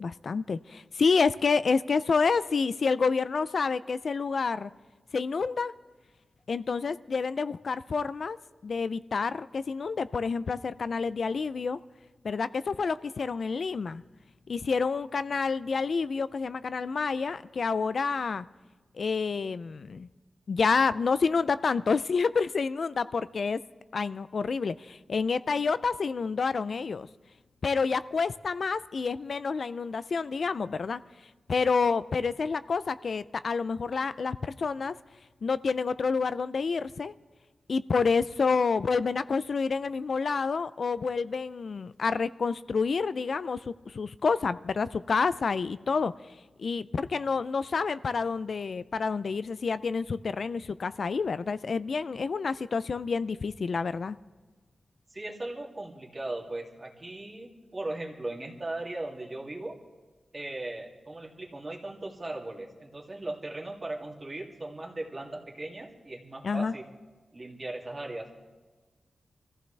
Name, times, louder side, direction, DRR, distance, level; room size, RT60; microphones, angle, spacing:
voice 1, 0.0-4.7 5.1-5.7 6.5-8.4 8.6-11.8 12.2-14.0 14.5-18.4 18.9-20.1 20.5-23.6 23.9-27.1 27.6-31.0 31.5-34.9 35.4-37.1 37.7-46.1 46.6-54.2 66.4-66.7, left 5 dB, 60° left, 14 dB, 0.4 m, -28 dB
voice 2, 55.1-59.8 60.3-66.8 67.3-68.3, right 2 dB, 30° right, -1 dB, 2.4 m, -38 dB
25.0 x 15.0 x 3.3 m, 1.3 s
wide cardioid pair, 110°, 0 cm